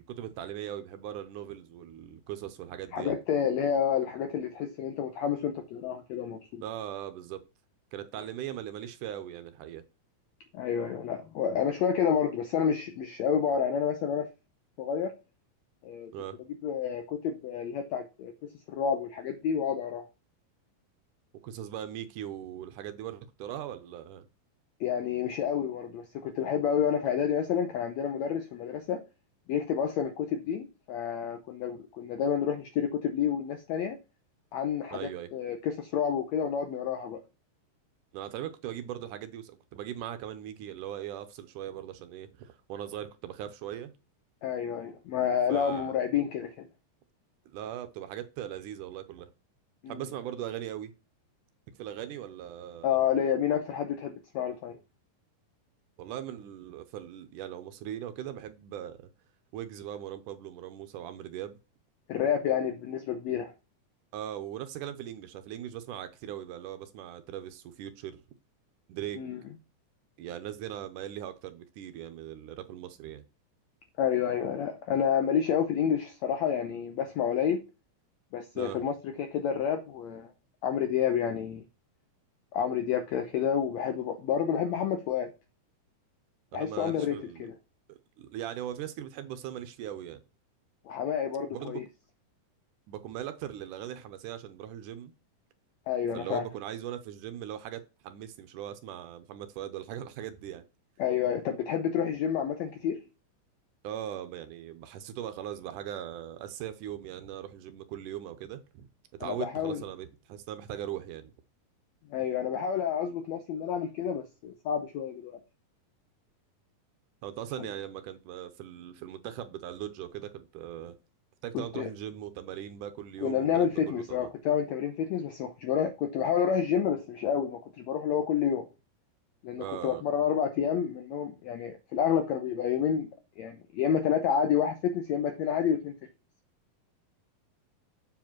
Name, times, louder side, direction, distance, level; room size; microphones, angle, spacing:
voice 1, 0.0-3.2 6.6-7.4 7.9-9.8 16.1-16.4 21.4-24.3 34.9-35.3 38.1-43.9 45.5-46.0 47.5-49.3 49.9-50.9 51.7-53.0 56.0-59.0 59.5-61.6 64.1-68.2 68.9-69.2 70.2-73.2 78.6-78.8 86.5-87.5 87.9-90.2 91.5-91.8 92.9-95.1 96.1-100.7 103.8-108.9 109.2-111.3 117.2-121.0 121.4-124.3 129.6-130.0, right 11 dB, 75° right, 2.1 m, -39 dB
voice 2, 2.9-6.6 10.5-14.3 14.8-15.1 15.8-16.1 16.6-18.3 18.7-20.0 24.8-29.0 29.5-34.0 34.5-37.2 44.4-46.7 49.8-50.0 52.8-54.8 62.1-63.5 69.1-69.4 74.0-77.6 78.3-80.3 80.6-81.6 82.5-85.3 86.5-87.5 90.8-91.8 95.9-96.4 101.0-103.0 109.2-109.8 112.1-115.4 121.5-121.9 123.2-128.6 129.4-133.1 133.4-135.9, left 8 dB, 80° left, 1.6 m, -29 dB
7.3 x 4.8 x 5.9 m
omnidirectional pair, 4.0 m